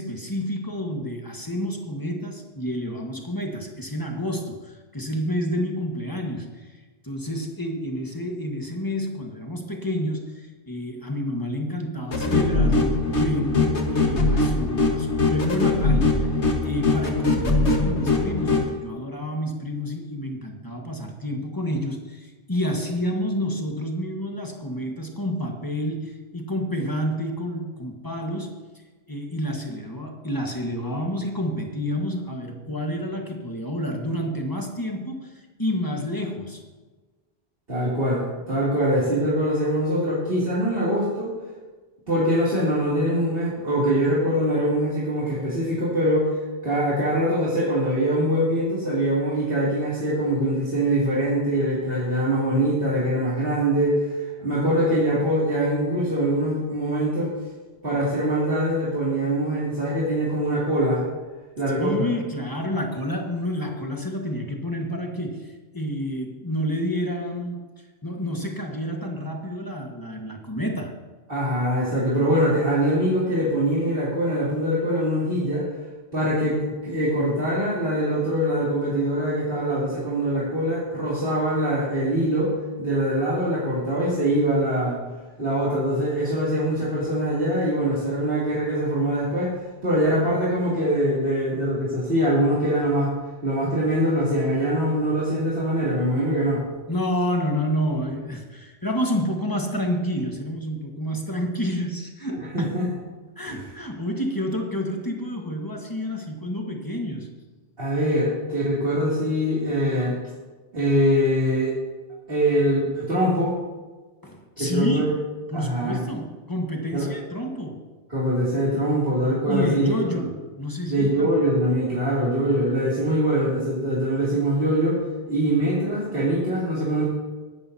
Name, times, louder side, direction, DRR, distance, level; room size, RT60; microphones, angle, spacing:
voice 1, 0.0-16.3 16.6-28.6 29.1-35.3 35.6-36.6 61.7-67.7 68.0-71.0 96.9-102.7 103.4-107.3 114.2-115.2 115.5-117.9 119.5-121.3, equal, 20° left, 2 dB, 1.4 m, -29 dB
sound 1, 12.1-18.7, left 2 dB, 85° left, 1.8 m, -22 dB
voice 2, 37.7-41.3 42.1-46.4 46.6-57.3 57.8-61.0 61.6-62.1 71.3-75.7 76.1-82.5 82.8-85.0 85.4-89.5 89.8-93.1 93.4-96.6 102.4-102.9 107.8-110.2 110.7-111.8 112.3-113.5 114.6-115.1 115.5-116.0 116.9-117.1 118.1-120.2 120.9-127.0, right 1 dB, 60° right, -8 dB, 2.9 m, -23 dB
21.0 x 10.5 x 2.8 m, 1.3 s
omnidirectional pair, 1.1 m